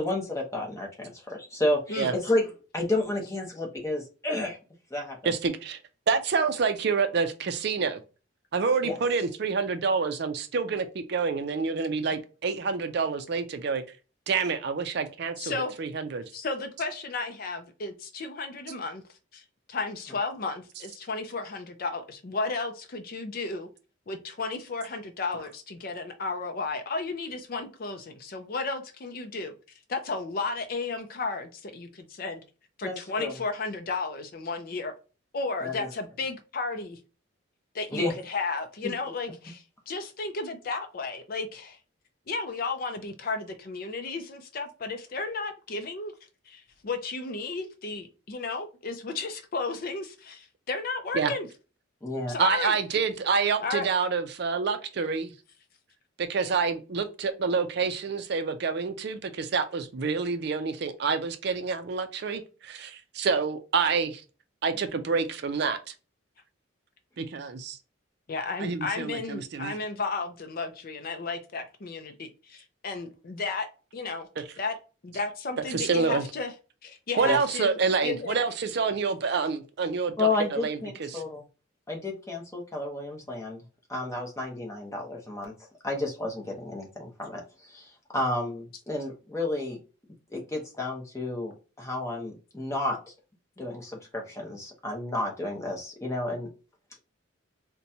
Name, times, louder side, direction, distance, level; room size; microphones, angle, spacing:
voice 1, 0.0-4.6 4.9-5.3 8.8-9.0 32.8-33.3 35.6-35.9 37.9-38.1 52.0-52.3 77.2-77.4 80.2-81.4 81.9-83.6 83.9-85.5 85.8-89.8 90.3-93.0 93.6-96.5, left 2 dB, 15° left, 0.8 m, -31 dB
voice 2, 5.2-5.8 6.1-8.0 8.5-13.8 14.3-15.5 15.8-16.2 51.1-51.3 52.4-55.3 56.2-64.2 64.6-65.8 67.2-67.8 68.6-69.8 74.4-74.5 75.7-76.2 77.2-81.2, right 5 dB, 55° right, 0.4 m, -27 dB
voice 3, 15.4-15.7 16.3-19.0 19.3-19.4 19.7-23.7 24.1-29.5 29.9-32.4 32.8-34.9 35.3-37.0 37.7-41.8 42.3-46.1 46.5-51.5 52.3-52.7 53.6-53.9 64.7-64.8 68.3-73.7 73.9-74.3 74.6-74.7 75.0-76.5 76.8-78.3, left 3 dB, 45° left, 0.5 m, -33 dB
4.1 x 2.2 x 2.7 m
head